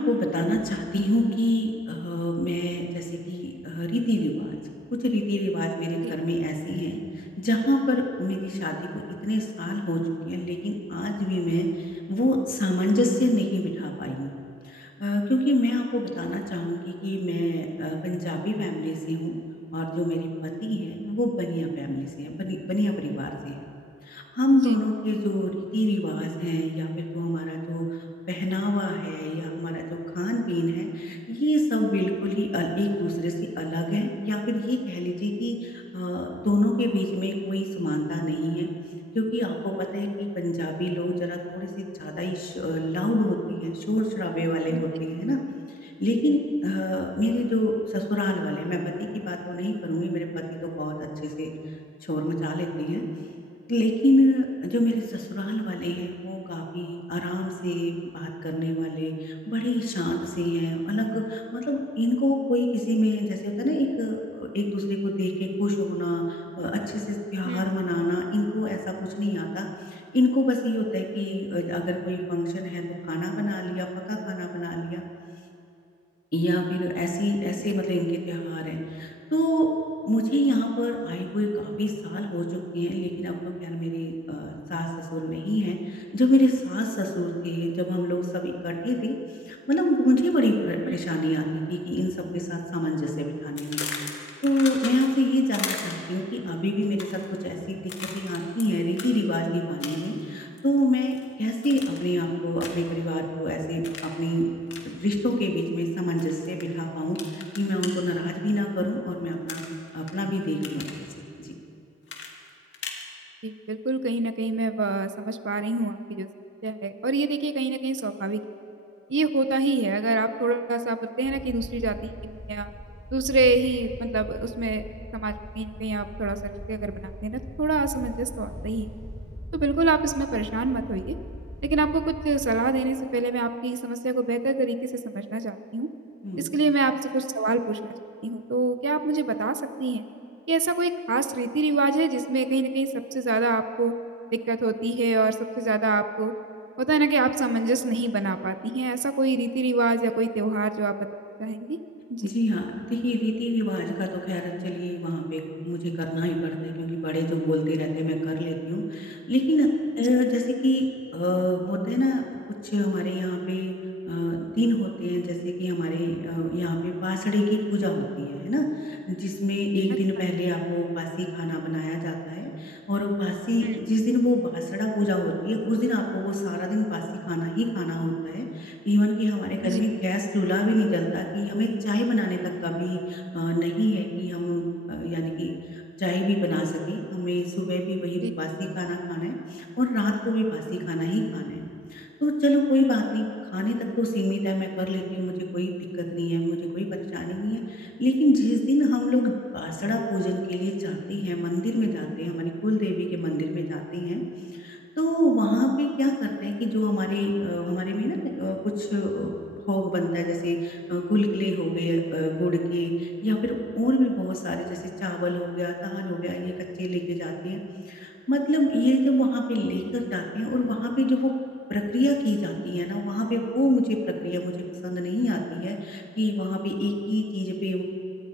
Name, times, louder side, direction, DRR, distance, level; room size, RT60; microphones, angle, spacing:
voice 1, 0.0-4.6 4.9-7.0 7.4-8.9 9.2-10.0 10.3-11.7 12.1-14.3 14.7-19.4 19.7-23.7 24.1-27.8 28.3-38.7 39.1-45.4 45.8-51.5 52.0-53.0 53.7-75.0 76.3-79.7 80.0-89.1 89.5-93.8 94.4-97.1 97.4-104.5 104.8-109.6 109.9-110.8 111.4-111.5 136.2-136.5 152.2-159.7 160.0-160.8 161.1-162.2 162.7-163.7 164.1-191.6 191.9-193.3 193.5-204.2 204.6-214.7 215.0-217.6 217.9-221.3 221.7-224.5 224.8-227.8, left 1 dB, 50° left, 2 dB, 2.7 m, -26 dB
sound 1, 93.6-95.2 95.5-96.2 96.8-97.3 97.9-98.6 98.9-99.1 99.8-100.2 100.6-101.2 101.6-102.1 102.6-102.9 103.8-104.1 104.7-104.9 106.2-106.6 107.1-107.9 109.5-110.1 110.4-111.0 112.1-113.1, left 5 dB, 70° left, 2.8 m, -36 dB
voice 2, 113.4-116.3 116.6-118.4 119.1-122.7 123.1-124.8 125.1-128.9 129.5-131.1 131.6-134.8 135.0-135.9 136.5-137.9 138.2-139.5 139.8-140.0 140.5-142.9 143.1-143.9 144.3-146.3 146.8-151.0 151.4-151.8 152.1-152.3 160.0-160.1 173.6-173.8 179.6-179.8 188.2-188.3, right 3 dB, 75° right, 11 dB, 1.0 m, -25 dB
Wind, 121.2-132.5, equal, 20° left, 3.7 m, -40 dB
27.5 x 25.0 x 5.1 m, 2.6 s
head